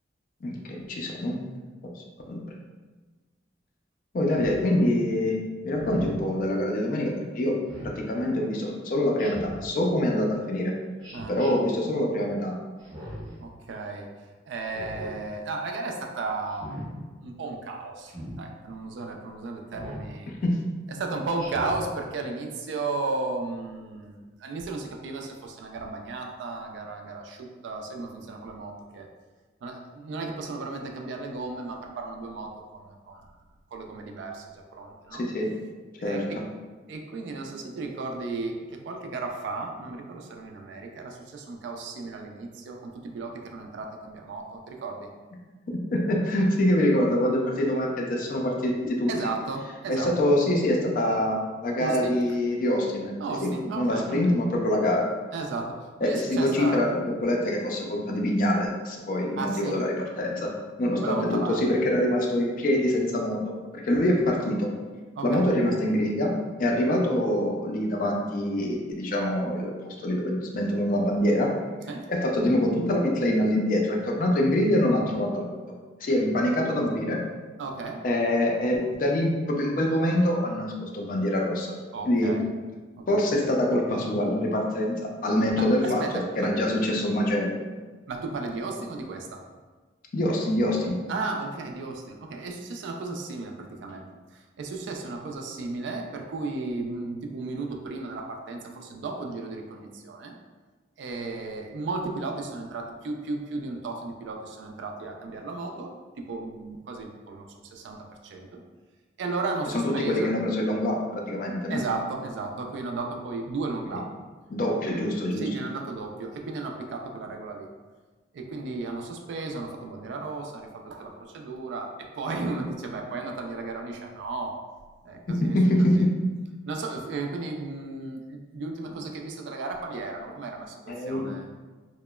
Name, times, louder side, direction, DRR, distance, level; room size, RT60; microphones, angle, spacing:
voice 1, 0.4-1.4 1.9-2.4 4.1-5.4 5.6-7.6 7.8-10.7 11.3-12.6 20.4-20.6 35.2-35.5 36.0-36.2 45.7-49.1 49.9-53.1 53.4-55.1 56.0-60.5 60.8-63.4 63.7-64.7 65.2-66.3 66.6-71.5 72.1-75.6 76.0-77.2 78.0-81.7 82.1-82.3 83.1-85.0 85.2-87.6 90.1-91.0 109.7-111.8 114.5-115.4 125.3-126.1 130.9-131.3, left 1 dB, 45° left, 0 dB, 0.3 m, -25 dB
Speech synthesizer, 4.3-4.6 5.7-6.2 7.7-8.0 9.2-9.7 11.0-11.5 12.8-13.3 14.6-15.1 16.5-16.9 18.1-18.4 19.7-20.1 21.4-21.9, equal, 20° right, 0.5 m, -39 dB
voice 2, 13.4-16.9 17.2-20.3 21.0-29.1 29.6-33.2 33.7-35.2 36.0-36.4 36.9-45.1 49.1-50.3 51.8-52.2 53.2-54.3 55.3-56.9 59.4-59.9 61.0-61.7 65.2-65.5 71.9-72.1 77.6-78.0 81.9-82.5 83.0-83.1 85.6-86.5 88.1-89.4 91.1-100.4 101.0-108.6 109.2-110.3 111.7-114.1 114.8-117.7 118.3-124.6 125.0-126.0 126.6-131.5, right 3 dB, 75° right, 3 dB, 0.3 m, -34 dB
2.8 x 2.0 x 2.2 m, 1.3 s
head